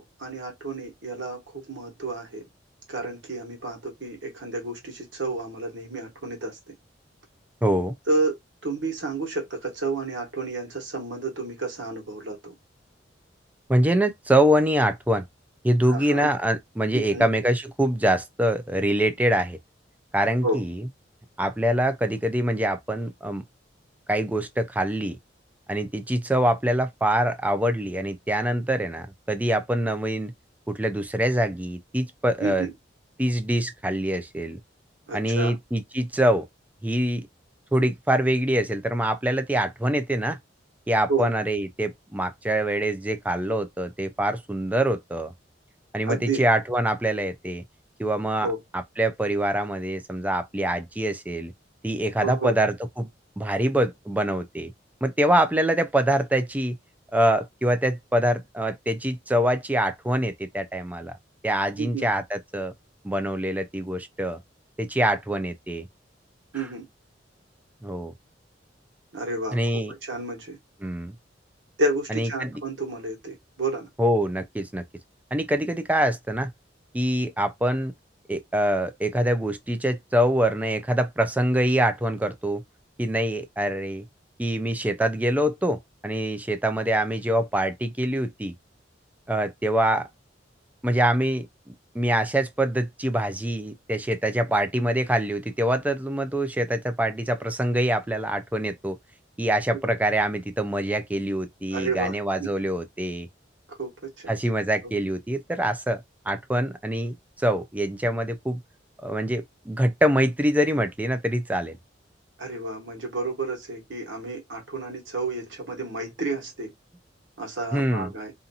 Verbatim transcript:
आणि आठवणी याला खूप महत्त्व आहे. कारण की आम्ही पाहतो की एखाद्या गोष्टीची चव आम्हाला नेहमी आठवणीत असते. हो. तर तुम्ही सांगू शकता का चव आणि आठवण यांचा संबंध तुम्ही कसा अनुभवला तो? म्हणजे ना चव आणि आठवण हे हां, दोघी हां. ना अ, म्हणजे हं, हं. एकामेकाशी खूप जास्त रिलेटेड आहेत. कारण हो. की आपल्याला कधी-कधी म्हणजे आपण अं, काही गोष्ट खाल्ली आणि त्याची चव आपल्याला फार आवडली आणि त्यानंतर आहे ना, कधी आपण नवीन कुठल्या दुसऱ्या जागी तीच प हं, अ, हं. तीच डिश खाल्ली असेल अच्छा. आणि तिची चव ही थोडीफार वेगळी असेल, तर मग आपल्याला ती आठवण येते ना, की हो. आपण अरे, ते मागच्या वेळेस जे खाल्लं होतं ते फार सुंदर होतं आणि मग अगदी. त्याची आठवण आपल्याला येते किंवा मग हो. आपल्या परिवारामध्ये समजा आपली आजी असेल, ती हो, एखादा हो. पदार्थ खूप भारी बन बनवते. मग तेव्हा आपल्याला त्या पदार्थाची अ, किंवा त्या पदार्थ अ, त्याची चवाची आठवण येते त्या टाईमाला. त्या हं, हं. आजींच्या हाताचं बनवलेलं ती गोष्ट, त्याची आठवण येते. हं, हं. हो. अरे वाह! आणि खूपच छान म्हणजे हं. त्या आणि गोष्टीची कधी आठवण तुम्हाला येते. बोला ना. हो, नक्कीच, नक्कीच. आणि कधी-कधी काय असतं ना, की आपण ए अ, एखाद्या गोष्टीच्या चववरनं एखादा प्रसंगही आठवण करतो, की नाही अरे, की मी शेतात गेलो होतो आणि शेतामध्ये आम्ही जेव्हा पार्टी केली होती, अ, तेव्हा म्हणजे आम्ही मी अशाच पद्धतीची भाजी त्या शेताच्या पार्टीमध्ये खाल्ली होती. तेव्हा तर मग तो शेताच्या पार्टीचा प्रसंगही आपल्याला आठवण येतो, की अशा हं. प्रकारे आम्ही तिथं मजा केली होती, अरे वाह! गाणे हं. वाजवले होते. खूपच छान. हसी मजाक हो. केली होती. तर असं आठवण आणि चव यांच्यामध्ये खूप अ, म्हणजे घट्ट मैत्री जरी म्हटली ना तरी चालेल. अरे वाह! म्हणजे बरोबरच आहे, की आम्ही आठवण आणि चव यांच्यामध्ये मैत्री असते, असा हा हं. भाग आहे.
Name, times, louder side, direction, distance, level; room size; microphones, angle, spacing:
voice 1, 0.0-2.4 2.9-6.7 8.1-8.4 8.6-12.5 15.9-16.3 16.9-17.3 20.4-20.6 32.4-32.7 35.1-35.6 41.1-41.3 46.1-46.4 48.4-48.6 52.2-52.5 61.8-62.1 66.5-66.9 69.1-70.6 71.8-73.9 101.7-102.1 102.4-102.5 103.8-104.3 112.4-116.7 117.4-118.3, right 3 dB, 85° right, 1.2 m, -30 dB
voice 2, 7.6-8.0 13.7-15.2 15.6-19.6 20.1-20.9 21.4-23.4 24.1-25.2 25.7-30.3 30.7-32.7 33.2-34.6 35.1-36.5 36.8-37.3 37.7-40.4 40.9-45.3 45.9-47.6 48.0-51.5 51.8-53.1 53.4-54.7 55.0-56.7 57.1-61.1 61.4-62.7 63.0-64.4 64.8-65.9 67.8-68.1 69.5-69.9 70.8-71.1 72.1-72.6 74.0-74.8 75.3-76.5 76.9-77.9 78.3-82.6 83.0-84.1 84.4-88.5 89.3-90.1 90.8-91.5 91.9-99.0 99.4-103.3 104.3-106.0 106.3-108.6 109.0-111.8 117.7-118.1, right 1 dB, 10° right, 0.4 m, -24 dB
2.7 x 2.5 x 2.7 m
head